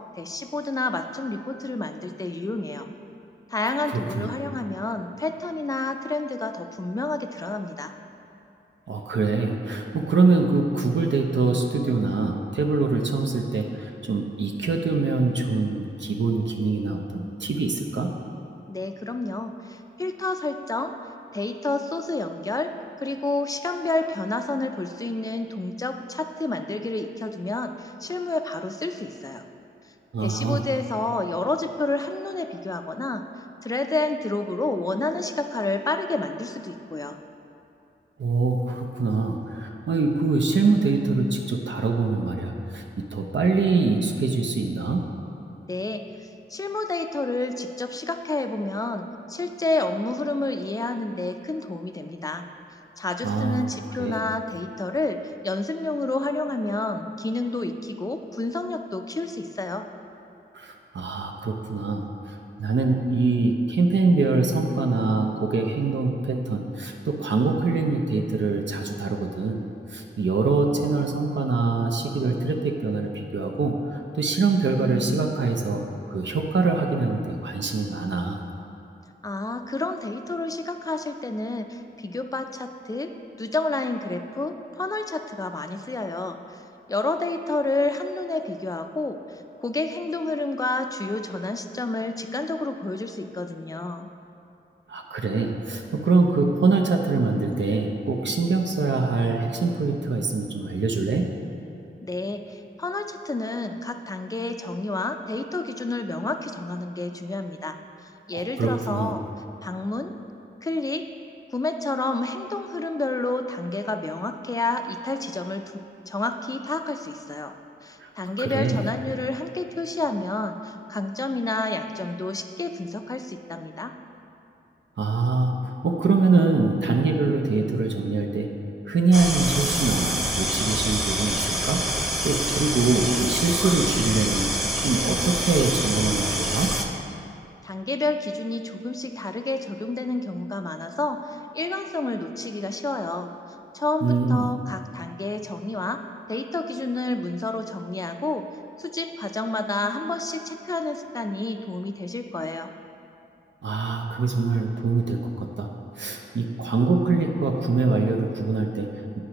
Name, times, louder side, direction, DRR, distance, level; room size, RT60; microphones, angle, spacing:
voice 1, 0.1-2.9 3.5-7.9 18.7-21.0 21.3-22.7 23.0-29.4 30.2-33.2 33.6-37.2 45.7-52.5 53.0-59.9 79.2-83.1 83.4-86.6 86.9-94.1 102.0-109.2 109.6-110.1 110.6-111.0 111.5-117.5 117.8-123.9 137.6-143.3 143.7-146.0 146.3-148.5 148.8-152.7, left 2 dB, 20° left, 7 dB, 0.4 m, -29 dB
voice 2, 3.9-4.3 8.9-18.1 30.1-30.6 38.2-45.1 53.2-53.7 54.0-54.2 60.5-78.4 94.9-101.3 108.3-109.2 118.0-118.1 118.4-118.8 125.0-128.6 128.9-136.7 144.0-144.6 153.6-155.7 156.0-159.2, right 3 dB, 75° right, 2 dB, 0.5 m, -24 dB
sound 1, 129.1-136.9, equal, ahead, 0.7 m, -26 dB
9.7 x 4.8 x 2.9 m, 2.8 s
wide cardioid pair, 60°, 19 cm